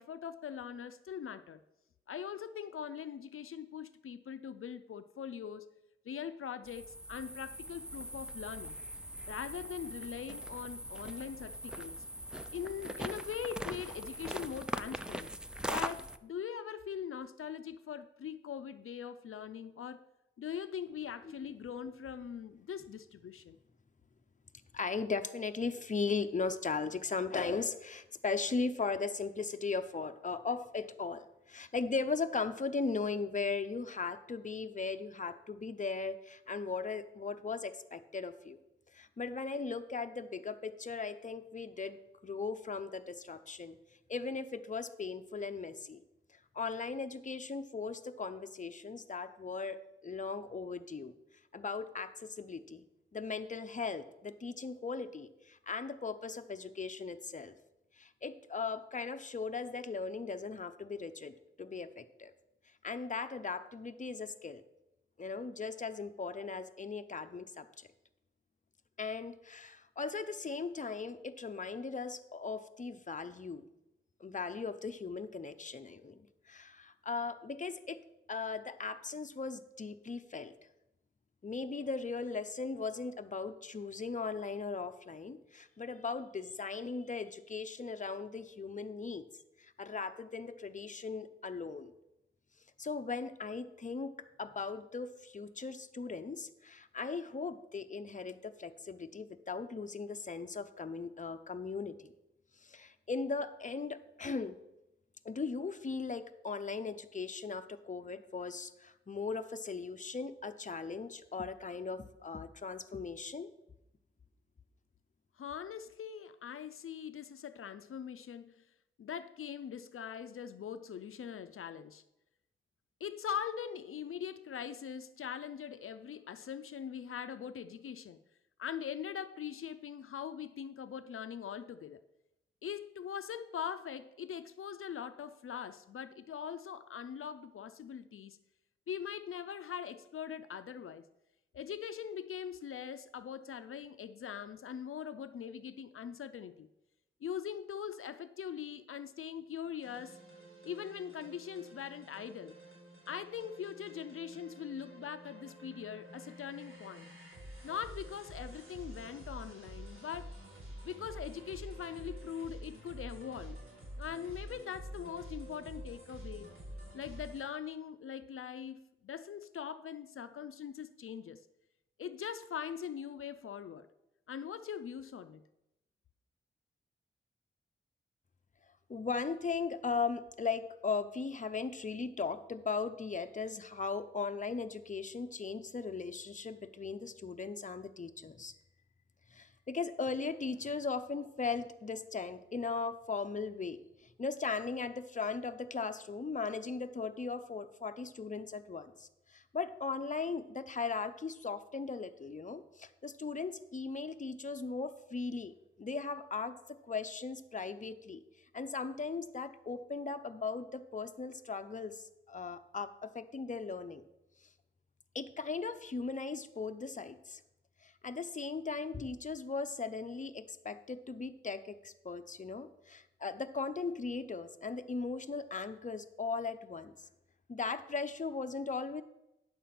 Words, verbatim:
effort of the learner still mattered. I also think online education pushed people to build portfolios, real projects, and practical proof of learning rather than relying on online certificates. In, in a way, it made education more transparent. But do you ever feel nostalgic for pre COVID way of learning, or do you think we actually grown from this distribution? I definitely feel nostalgic sometimes, especially for the simplicity of, all, uh, of it all. Like there was a comfort in knowing where you had to be, where you had to be there, and what I- what was expected of you. But when I look at the bigger picture, I think we did grow from the disruption, even if it was painful and messy. Online education forced the conversations that were long overdue about accessibility, the mental health, the teaching quality, and the purpose of education itself. It uh, kind of showed us that learning doesn't have to be rigid to be effective, and that adaptability is a skill, you know, just as important as any academic subject. And also at the same time it reminded us of the value value of the human connection, I mean, uh, because it uh, the absence was deeply felt. Maybe the real lesson wasn't about choosing online or offline, but about designing the education around the human needs uh, rather than the tradition alone. So when I think about the future students, I hope they inherit the flexibility without losing the sense of commun- uh, community. In the end, do you feel like online education after COVID was more of a solution, a challenge, or a kind of uh, transformation? Honestly, I see this as a transformation that came disguised as both solution and a challenge. It solved an immediate crisis, challenged every assumption we had about education, and ended up reshaping how we think about learning altogether. It wasn't perfect, it exposed a lot of flaws, but it also unlocked possibilities we might never have explored otherwise. Education becomes less about surveying exams and more about navigating uncertainty, using tools effectively and staying curious even when conditions weren't ideal. I think future generations will look back at this period as a turning point, not because everything went online, but because education finally proved it could evolve. And maybe that's the most important takeaway, like that learning, like life, doesn't stop when circumstances changes. It just finds a new way forward. And what's your views on it? One thing, um, like uh, we haven't really talked about yet is how online education changed the relationship between the students and the teachers. Because earlier teachers often felt distant in a formal way, you know, standing at the front of the classroom managing the thirty or forty students at once. But online that hierarchy softened a little, you know. The students email teachers more freely, they have asked the questions privately, and sometimes that opened up about the personal struggles uh, of affecting their learning. It kind of humanized both the sides. At the same time, teachers were suddenly expected to be tech experts, you know, uh, the content creators and the emotional anchors all at once. That pressure wasn't always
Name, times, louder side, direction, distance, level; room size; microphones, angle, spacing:
voice 1, 0.0-1.6 2.1-5.7 6.1-8.8 9.3-11.9 12.5-15.3 15.6-20.0 20.4-23.6 115.4-118.5 119.0-122.0 123.0-128.2 128.6-132.0 132.6-138.4 138.9-141.0 141.5-146.7 147.2-150.2 150.6-152.6 153.1-157.1 157.6-160.3 160.8-163.6 164.0-166.5 166.9-168.8 169.0-171.4 172.0-173.9 174.3-175.4, left 8 dB, 80° left, 0.4 m, -42 dB
sound 1, 6.6-16.2, equal, 5° right, 0.4 m, -42 dB
voice 2, 24.7-38.6 38.9-43.8 44.1-46.0 46.5-51.1 51.5-52.8 53.1-57.5 58.0-61.3 61.6-62.3 62.8-64.6 65.2-67.7 69.0-73.6 74.2-78.0 78.3-80.5 81.4-89.2 89.6-91.9 92.8-94.1 94.4-102.1 102.6-104.6 105.2-113.5 178.9-188.5 189.3-193.8 194.2-206.6 206.9-208.2 208.5-214.0 215.1-217.4 217.8-226.9 227.5-229.0, left 4 dB, 35° left, 0.6 m, -38 dB
sound 2, 149.8-167.4, right 1 dB, 85° right, 4.2 m, -49 dB
9.4 x 6.9 x 5.8 m
wide cardioid pair, 75°, 21 cm